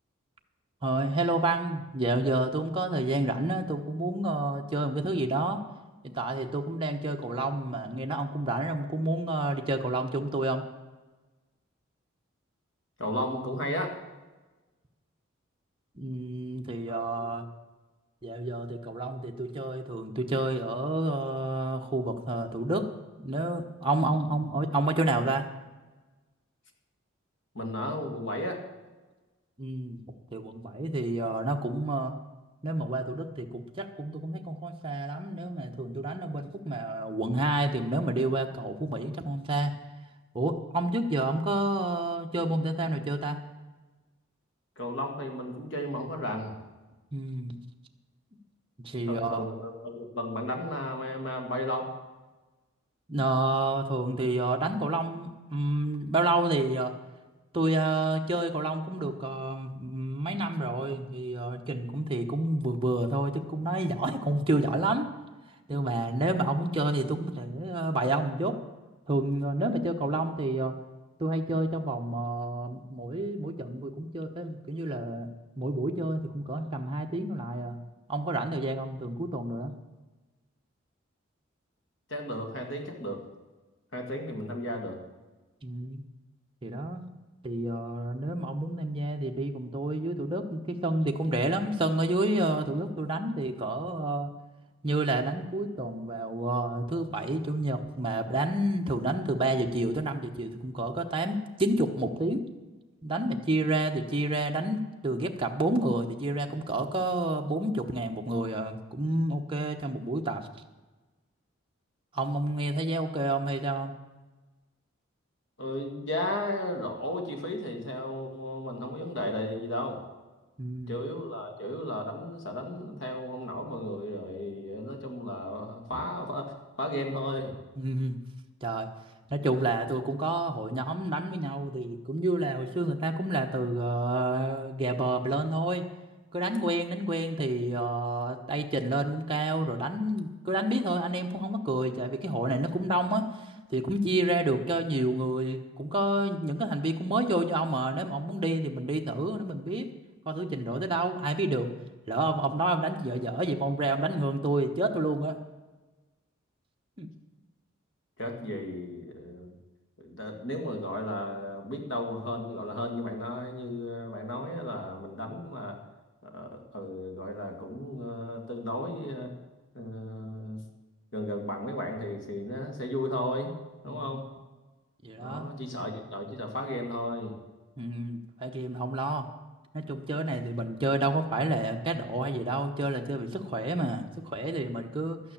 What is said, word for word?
Ờ, Hello Băng, dạo giờ tôi cũng có thời gian rảnh á, tôi cũng muốn ờ, chơi một cái thứ gì đó. Hiện tại thì tôi cũng đang chơi cầu lông mà nghe nói ông cũng rảnh, ông cũng muốn ờ, đi chơi cầu lông chung tôi không? Cầu lông cũng hay á. Ừm, thì ờ, dạo giờ thì cầu lông thì tôi chơi thường tôi chơi ở ờ, khu vực ờ, Thủ Đức. Nếu ông ông ông ở ông ở chỗ nào ta? Mình ở quận bảy á. Ừ, thì quận bảy thì ờ, nó cũng ờ, nếu mà qua Thủ Đức thì cũng chắc cũng tôi cũng thấy không có xa lắm, nếu mà thường tôi đánh ở bên khúc mà quận hai thì nếu mà đi qua cầu Phú Mỹ chắc không xa. Ủa ông trước giờ ông có ờ, chơi môn thể thao nào chưa ta? Cầu lông thì mình cũng chơi nhưng mà không có rành. Ừ, thì Thường ờ, thường lần bạn đánh à, ma- ma- bay lâu. ờ, thường thì ờ, đánh cầu lông ừm, bao lâu thì ờ, tôi ờ, chơi cầu lông cũng được ờ, mấy năm rồi thì ờ, trình cũng thì cũng vừa vừa thôi chứ cũng nói giỏi cũng chưa giỏi lắm, nhưng mà nếu mà ông muốn chơi thì tôi cũng có thể ờ, bày ông một chút. Thường ờ, nếu mà chơi cầu lông thì ờ, tôi hay chơi trong vòng ờ, mỗi mỗi trận tôi cũng chơi tới kiểu như là mỗi buổi chơi thì cũng cỡ tầm hai tiếng lại à. Ông có rảnh thời gian không, thường cuối tuần nữa? Chắc được hai tiếng, chắc được hai tiếng thì mình tham gia được. Ừ. Thì đó, thì ờ, nếu mà ông muốn tham gia thì đi cùng tôi dưới Thủ Đức, cái sân thì cũng rẻ lắm, sân ở dưới ờ, Thủ Đức tôi đánh thì cỡ ờ, như là đánh cuối tuần vào ờ, thứ bảy chủ nhật mà đánh thường đánh từ ba giờ chiều tới năm giờ chiều thì cũng cỡ có tám chín chục một tiếng. Đánh mà chia ra thì chia ra đánh từ ghép cặp bốn người thì chia ra cũng cỡ có bốn chục ngàn một người à, cũng ok cho một buổi tập. Ông ông nghe thấy giá ok không hay sao? ừ, Giá đổ chi phí thì theo mình không có vấn đề là gì đâu. Ừ. Chủ yếu là chủ yếu là đánh sợ đánh theo không nổi mọi người rồi. Nói chung là phá phá, phá game thôi. Ừ, trời, nói chung là tôi cũng có hội nhóm đánh với nhau thì cũng như là hồi xưa người ta cũng là từ uh, gà bờ mà lên thôi, cứ đánh quen đánh quen thì uh, tay trình lên cũng cao rồi đánh, cứ đánh biết thôi, anh em cũng không có cười tại vì cái hội này nó cũng đông á, thì cũng chia ra được cho nhiều người, cũng có những cái thành viên cũng mới vô như ông mà nếu mà ông muốn đi thì mình đi thử để mình biết coi thử trình độ tới đâu, ai biết được lỡ ông, ông nói ông đánh dở dở gì mà ông ra ông đánh hơn tôi chết tôi luôn á. Chết gì. Ờ, Nếu mà gọi là biết đâu hơn, gọi là hơn như bạn nói, như bạn nói là mình đánh mà ờ, ừ, gọi là cũng ờ, tương đối ờ, gần gần bằng mấy bạn thì thì nó sẽ vui thôi, Ừ. đúng không? Vậy đó. Đó, chỉ sợ chỉ sợ chỉ sợ phá game thôi. Ừ, phải game không lo, nói chung chơi này thì mình chơi đâu có phải là cá độ hay gì đâu, chơi là chơi vì sức khỏe mà, sức khỏe thì mình cứ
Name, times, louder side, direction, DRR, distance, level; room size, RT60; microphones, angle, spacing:
voice 1, 0.8-5.6 6.0-10.6 16.0-17.4 18.2-22.9 23.2-25.5 29.6-30.0 30.3-32.1 32.6-39.7 40.3-43.4 47.1-47.6 48.8-49.4 53.1-56.9 57.5-65.1 65.7-68.6 69.1-70.8 71.2-75.3 75.6-77.8 78.1-79.7 85.6-86.0 86.6-87.0 87.4-94.3 94.8-102.4 103.0-110.5 112.1-113.9 120.6-121.0 127.8-128.2 128.6-128.9 129.3-135.8 136.3-149.9 150.3-151.7 152.1-155.4 157.0-157.1 173.9-174.2 175.0-175.5 177.8-179.3 179.7-185.2, right 2 dB, 25° right, 2 dB, 0.9 m, -29 dB
voice 2, 13.0-14.0 16.9-17.3 27.5-28.6 44.8-46.5 49.0-51.9 82.1-83.2 83.9-85.0 115.6-120.0 120.9-127.6 158.2-159.5 160.0-165.8 166.2-169.3 169.7-170.6 171.1-173.5 173.8-174.3 175.2-177.4, left 1 dB, 60° left, 4 dB, 2.1 m, -34 dB
12.0 x 9.5 x 7.2 m, 1.2 s
head